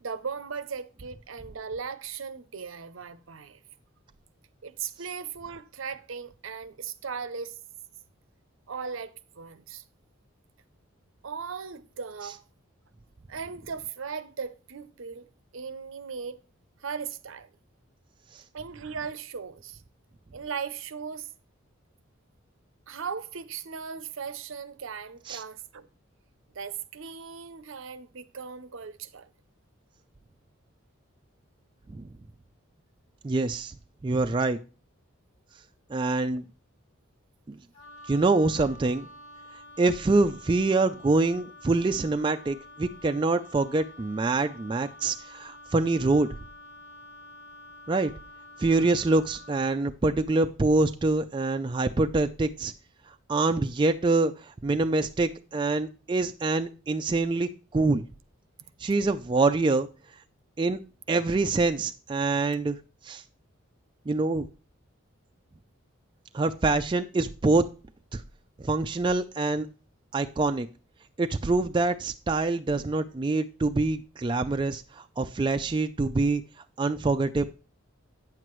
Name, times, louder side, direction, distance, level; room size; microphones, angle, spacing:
voice 1, 0.0-3.6 4.6-7.6 8.7-9.8 11.2-12.4 13.3-15.3 15.5-16.4 16.8-17.5 18.5-19.8 20.3-21.3 22.9-25.9 26.5-29.3 53.5-53.6, right 6 dB, 70° right, 0.6 m, -37 dB
voice 2, 33.2-33.7 34.0-34.6 35.9-36.4 37.5-37.6 38.1-39.1 39.8-46.3 47.9-48.1 48.6-52.7 53.3-58.1 58.8-59.9 60.6-60.8 61.1-62.8 63.0-63.2 64.1-64.5 66.3-67.6 68.1-68.2 68.6-69.7 70.1-70.7 71.2-76.4 76.8-77.5, right 3 dB, 25° right, 0.3 m, -25 dB
Wind instrument woodwind instrument, 37.7-49.8, left 1 dB, 75° left, 1.1 m, -49 dB
9.0 x 7.6 x 3.1 m
head